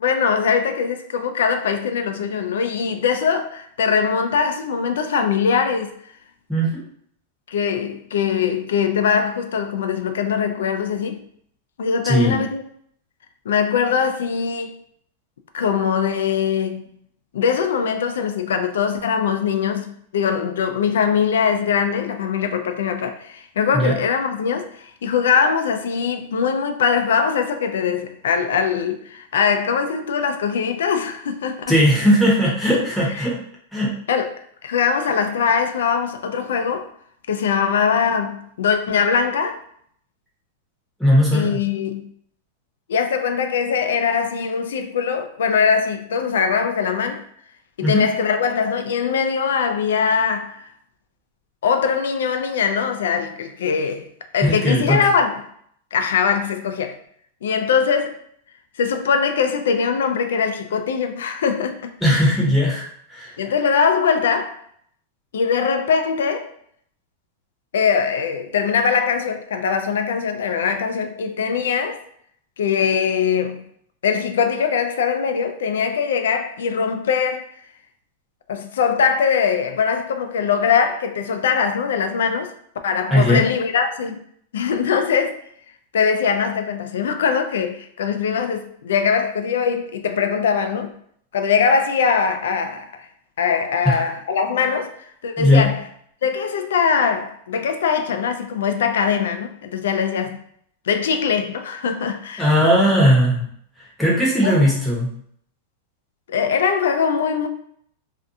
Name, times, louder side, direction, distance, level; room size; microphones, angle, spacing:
voice 1, 0.0-5.9 7.5-11.2 11.8-12.6 13.5-14.8 15.5-16.8 17.3-31.7 33.2-33.3 34.1-36.9 37.3-39.6 41.3-42.1 42.9-47.2 47.8-50.6 51.6-54.1 54.3-55.4 55.9-57.0 57.4-58.2 58.8-61.9 63.4-64.6 65.3-66.5 67.7-72.0 72.6-73.7 74.0-77.5 78.5-82.5 82.8-84.2 84.5-85.4 85.9-90.9 91.3-93.1 93.4-94.9 95.2-95.8 96.2-100.4 100.9-102.5 104.4-104.7 106.3-107.5, left 6 dB, 85° left, 0.3 m, -21 dB
voice 2, 6.5-6.8 12.0-12.5 23.7-24.0 31.7-33.4 33.7-33.9 41.0-41.6 47.8-48.1 54.4-55.1 62.0-63.3 83.1-83.4 93.8-94.1 95.4-95.7 102.4-103.5 104.0-105.1, equal, ahead, 0.8 m, -18 dB
2.5 x 2.3 x 2.6 m
supercardioid pair, 140°, 0 cm